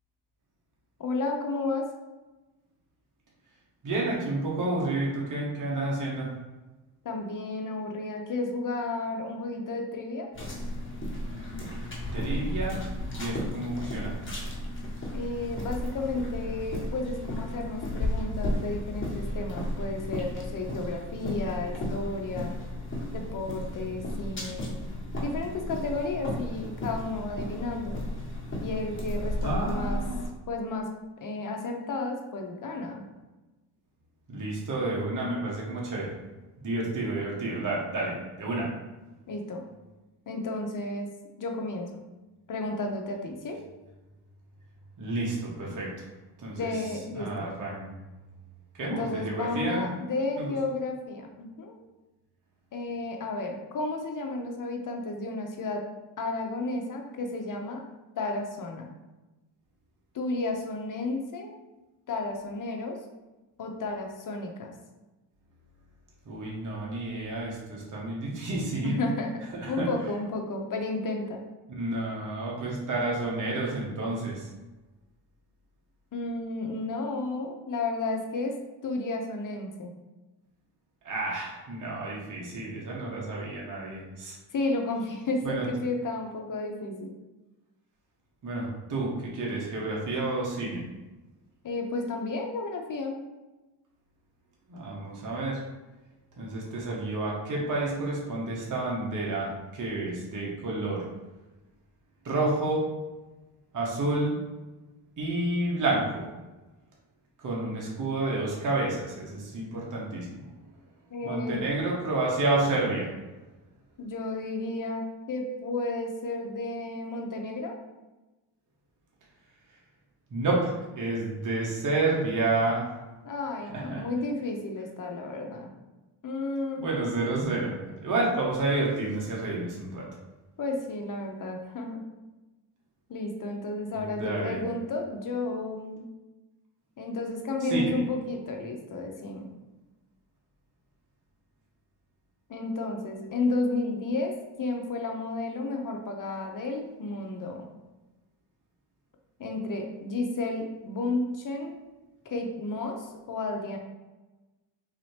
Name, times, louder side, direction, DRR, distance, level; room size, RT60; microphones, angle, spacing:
voice 1, 1.0-1.9 7.0-10.3 15.1-22.5 23.1-24.7 25.2-28.0 28.6-30.0 30.5-30.9 31.2-33.0 39.3-39.6 40.3-41.1 41.4-42.0 42.5-43.6 46.6-47.5 48.8-51.8 52.7-55.9 56.2-57.8 58.2-58.9 60.1-61.5 62.1-63.0 63.6-64.7 68.8-69.3 69.7-71.4 76.1-79.9 84.5-87.2 91.6-93.2 111.1-111.6 114.0-117.8 123.2-125.7 126.2-126.9 130.6-132.0 133.1-136.0 137.0-139.5 142.5-147.7 149.4-151.8 152.2-153.8, left 2 dB, 45° left, 3 dB, 0.8 m, -32 dB
voice 2, 3.8-6.3 12.1-12.8 13.1-14.1 29.4-30.2 34.3-36.1 36.6-38.7 45.0-46.0 46.4-46.7 47.1-47.8 48.8-49.8 50.4-50.5 66.2-69.0 69.6-69.9 71.7-74.4 81.0-84.4 85.4-85.7 88.4-90.8 94.7-95.6 96.4-101.0 102.2-102.9 103.7-104.4 105.2-106.3 107.4-110.4 111.2-113.1 120.3-122.8 123.7-124.0 126.8-127.7 128.0-130.1 133.9-134.6 137.6-138.0, right 2 dB, 40° right, -4 dB, 1.3 m, -30 dB
sound 1, 10.3-30.3, left 1 dB, 25° left, 1.4 m, -34 dB
3.9 x 2.9 x 3.2 m, 1.1 s
cardioid pair, 80°, 46 cm